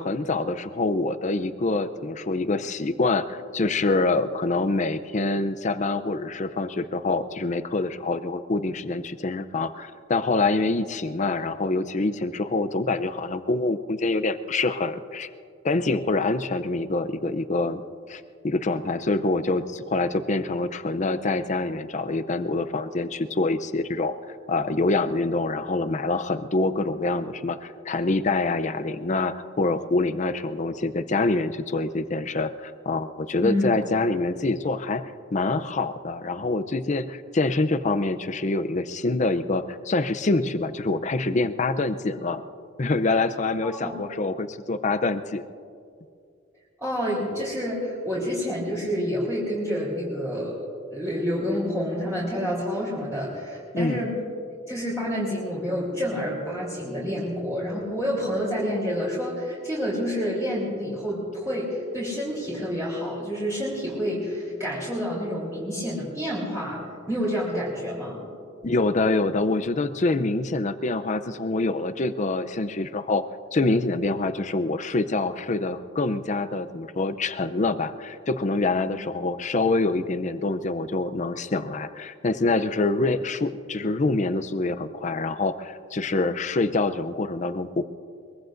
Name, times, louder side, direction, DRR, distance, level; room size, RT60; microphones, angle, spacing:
voice 1, 0.0-15.3 15.6-17.8 18.1-24.1 24.5-42.4 42.8-45.4 53.7-54.0 68.6-73.2 73.5-87.8, left 3 dB, 40° left, 10 dB, 0.6 m, -25 dB
voice 2, 33.4-33.8 43.6-44.0 46.8-50.6 50.9-54.2 54.7-66.8 67.1-68.3, equal, 15° right, -8 dB, 3.6 m, -28 dB
23.0 x 22.5 x 2.6 m, 2.4 s
head